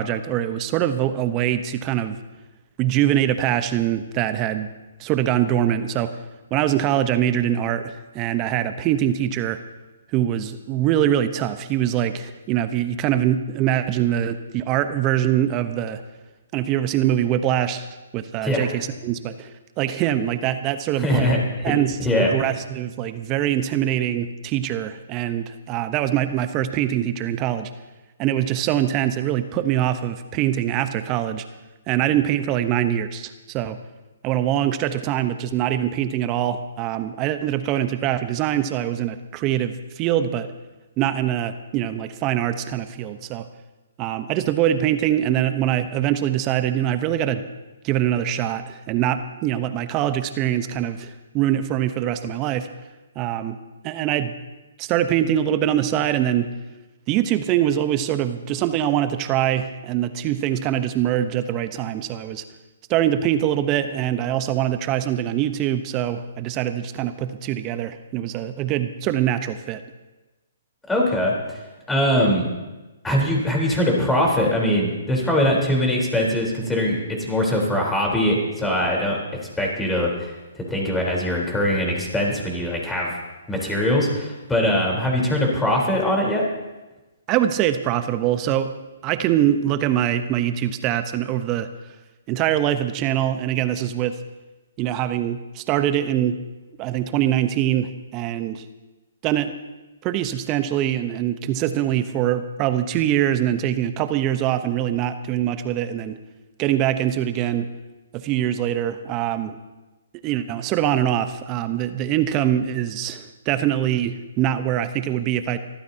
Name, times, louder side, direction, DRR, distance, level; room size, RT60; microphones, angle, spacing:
voice 1, 0.0-2.2 2.8-4.7 5.0-6.2 6.5-9.6 10.1-16.0 16.5-17.9 18.1-19.5 19.8-21.3 21.6-27.7 28.2-31.4 31.9-33.8 34.2-40.5 41.0-43.5 44.0-47.4 47.8-52.7 53.2-53.6 53.8-54.3 54.8-56.5 57.1-62.4 62.9-69.8 87.3-88.7 89.0-91.7 92.3-94.2 94.8-96.4 96.8-98.6 99.2-99.5 100.0-106.2 106.6-107.7 108.1-109.6 110.2-115.6, right 11 dB, 30° right, 10 dB, 1.0 m, -23 dB
voice 2, 21.0-21.7 22.0-22.3 70.9-71.3 71.9-72.5 73.0-79.2 79.6-83.1 83.5-86.4, left 1 dB, 10° left, -1 dB, 4.0 m, -22 dB
24.5 x 14.5 x 2.9 m, 1.1 s
hypercardioid pair, 135°, 0 cm